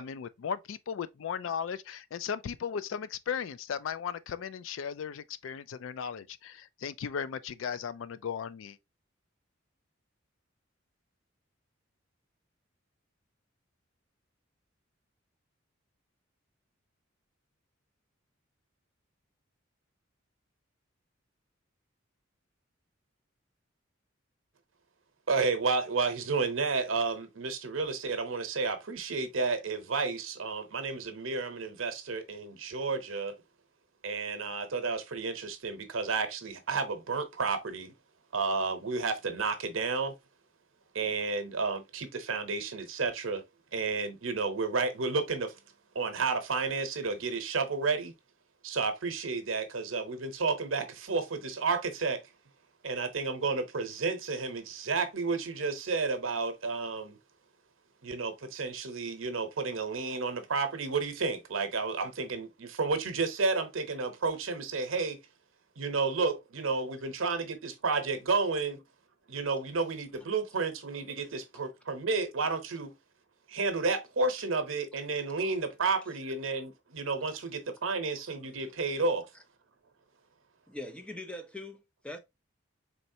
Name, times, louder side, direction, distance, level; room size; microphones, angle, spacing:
voice 1, 0.0-8.8, left 7 dB, 70° left, 0.4 m, -36 dB
voice 2, 25.3-33.4 34.0-37.9 38.3-40.1 40.9-43.4 43.7-45.5 45.9-48.1 48.6-52.2 52.8-57.2 58.0-65.2 65.8-68.8 69.3-72.9 73.5-79.2, right 4 dB, 80° right, 0.8 m, -31 dB
voice 3, 80.7-82.2, left 1 dB, 5° left, 0.5 m, -42 dB
4.2 x 3.2 x 2.7 m
head